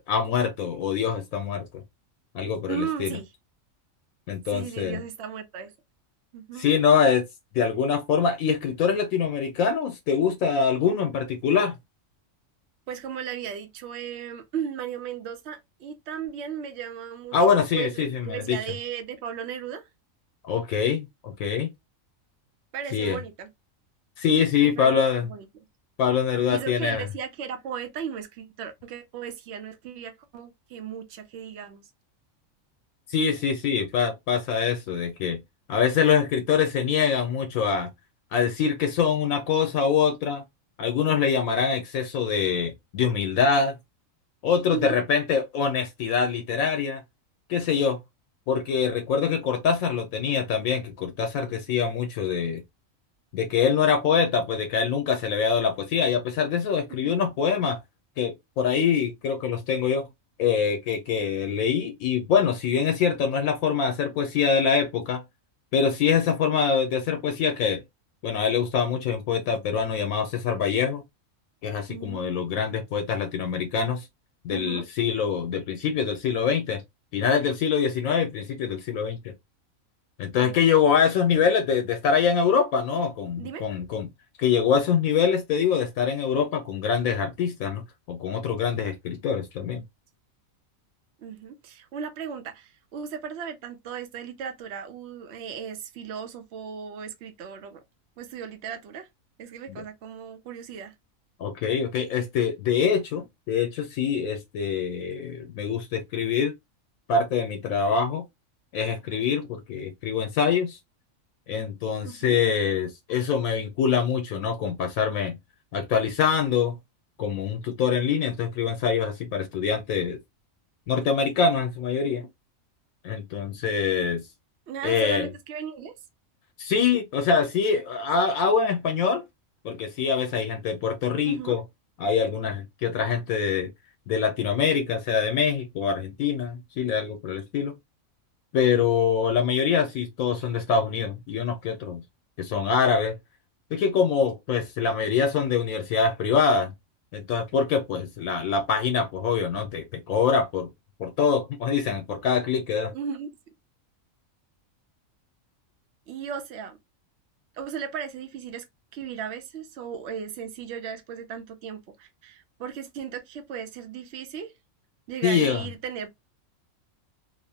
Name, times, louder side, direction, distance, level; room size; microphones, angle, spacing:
voice 1, 0.0-1.8 2.3-3.1 4.3-5.0 6.6-7.2 7.5-11.8 17.3-18.6 20.4-21.7 22.9-23.2 24.2-25.3 26.0-27.1 33.1-35.4 35.7-37.9 38.3-40.4 40.8-43.8 44.4-47.0 47.5-48.0 48.5-52.6 53.3-57.8 58.2-60.1 60.4-65.2 65.7-67.8 68.2-71.0 71.6-74.0 74.4-76.8 77.1-79.3 80.2-84.1 84.4-89.8 101.4-106.5 107.1-108.3 108.7-110.8 111.5-115.4 115.7-116.8 117.2-120.2 120.9-122.2 123.0-124.3 124.8-125.3 126.6-129.2 129.6-131.6 132.0-133.7 134.1-137.7 138.5-142.0 142.4-143.2 143.7-146.7 147.1-150.7 151.0-152.9 165.2-165.7, left 6 dB, 85° left, 1.0 m, -24 dB
voice 2, 2.7-3.3 4.5-5.7 6.3-6.7 12.9-19.9 22.7-23.5 24.6-25.5 26.5-31.9 44.7-45.0 56.9-57.1 70.7-70.8 71.9-72.4 74.5-74.8 80.4-80.6 83.4-83.7 89.7-89.8 91.2-97.8 98.2-99.1 99.4-100.9 112.0-112.4 124.7-125.9 131.2-131.6 152.9-153.3 156.1-156.8 157.5-158.6 158.9-164.5 165.1-166.1, right 7 dB, 65° right, 0.8 m, -36 dB
2.8 x 2.0 x 2.7 m
omnidirectional pair, 1.4 m